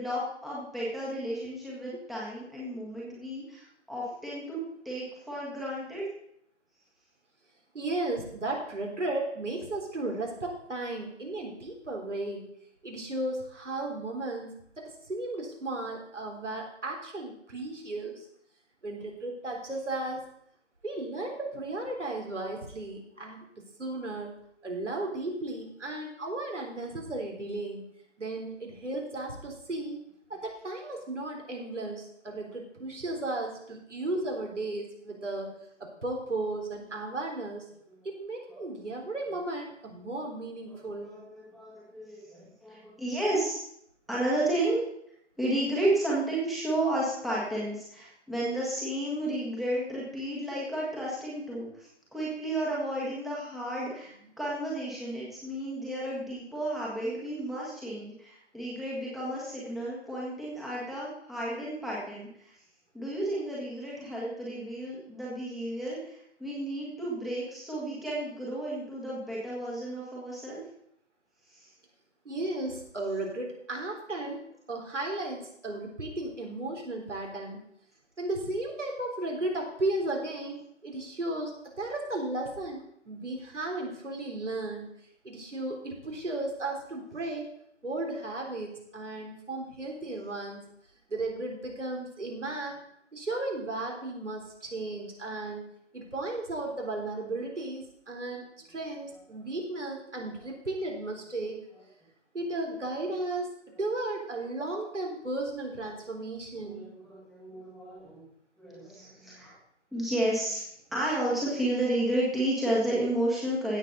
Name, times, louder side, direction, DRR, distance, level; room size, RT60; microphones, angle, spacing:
voice 1, 0.0-4.6 4.9-6.0 31.6-31.7 40.7-43.6 44.1-44.8 45.4-62.5 62.9-70.6 71.5-71.7 106.6-108.3 108.6-109.6 109.9-110.6 110.9-113.8, right 1 dB, ahead, -6 dB, 1.6 m, -32 dB
voice 2, 7.7-12.4 12.8-18.2 18.8-20.2 20.8-24.3 24.6-27.8 28.2-30.0 30.3-35.5 35.8-37.7 38.0-41.2 72.2-77.6 78.2-81.5 81.8-84.9 85.2-87.5 87.8-90.6 91.1-92.8 93.1-95.6 95.9-101.6 102.3-103.5 103.8-106.9, right 2 dB, 80° right, 1 dB, 4.0 m, -35 dB
16.0 x 7.2 x 4.1 m, 0.71 s
figure-of-eight pair, 150°, 35 cm